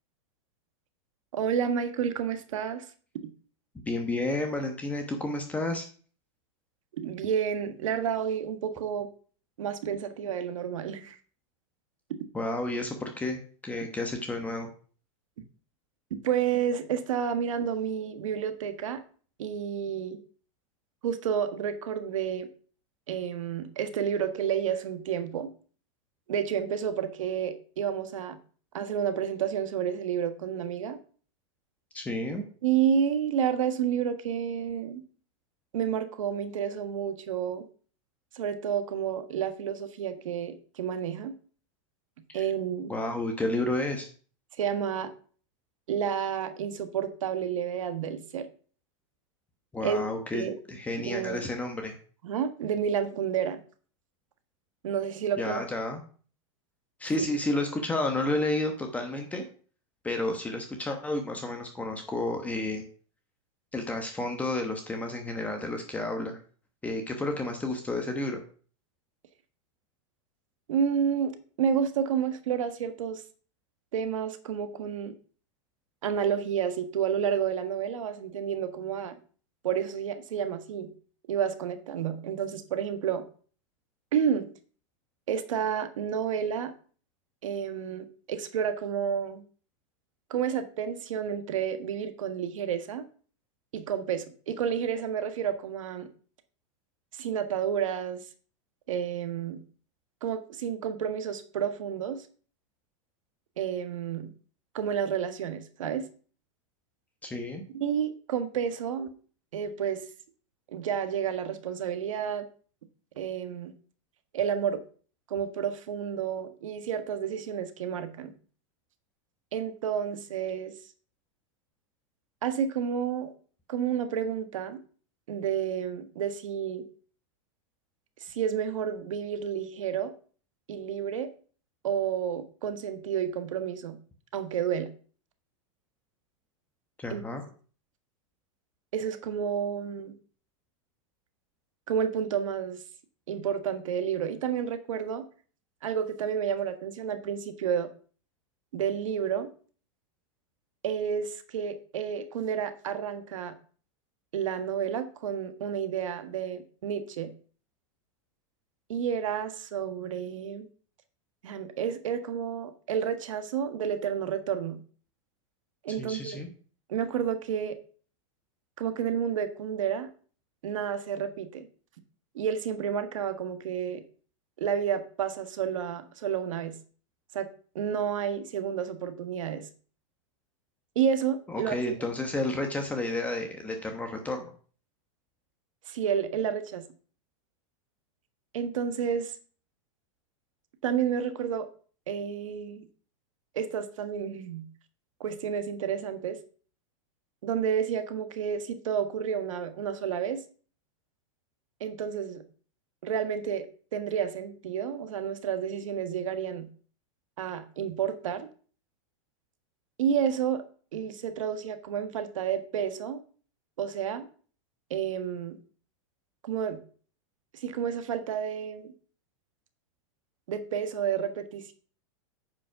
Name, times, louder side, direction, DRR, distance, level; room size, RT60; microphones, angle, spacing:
voice 1, 1.3-2.8 7.0-9.1 9.6-11.2 16.1-19.0 19.4-20.2 21.0-22.5 23.1-25.5 26.3-28.4 28.7-31.0 32.6-35.0 35.7-37.6 38.3-41.3 42.3-42.9 44.6-45.1 45.9-48.5 49.8-50.0 50.3-50.6 51.0-51.5 52.2-53.6 54.8-55.6 57.2-57.3 70.7-73.2 73.9-75.1 76.0-79.2 79.6-80.9 81.3-83.2 84.1-84.5 85.3-86.7 87.4-89.4 90.3-93.0 93.7-96.1 97.1-98.2 98.9-99.6 100.2-102.2 103.6-104.3 104.7-106.0 107.7-109.1 109.5-110.0 110.7-112.5 113.2-113.7 114.3-114.8 115.3-118.3 119.5-120.7 122.4-123.3 123.7-124.8 125.3-126.8 128.2-130.1 130.7-131.3 131.8-134.0 134.3-134.9 137.1-137.2 138.9-140.1 141.9-142.8 143.3-145.2 145.8-147.9 148.7-149.5 150.8-153.5 154.3-157.3 158.9-160.7 161.4-164.8 165.8-166.4 166.9-167.8 168.8-170.1 170.6-171.7 172.3-174.0 174.6-176.8 177.3-177.5 177.7-179.6 180.9-181.8 185.9-186.8 188.5-189.3 190.8-191.7 192.1-192.8 193.5-194.6 195.2-196.4 197.4-200.4 201.8-202.4 203.0-203.7 203.9-206.7 207.4-208.5 210.0-210.6 210.9-213.2 213.8-214.3 214.9-215.6 216.4-216.8 217.5-218.9 220.5-221.7, right 8 dB, 90° right, 8 dB, 1.5 m, -30 dB
voice 2, 3.9-5.9 12.3-14.7 31.9-32.4 42.3-42.4 42.9-44.1 49.7-50.4 50.7-52.0 55.4-56.0 57.0-59.5 60.0-62.8 63.7-66.4 66.8-68.4 107.2-107.6 137.0-137.4 166.0-166.5 181.5-184.5, left 2 dB, 10° left, 4 dB, 1.1 m, -31 dB
9.2 x 5.3 x 5.8 m, 0.42 s
supercardioid pair, 155°, 16 cm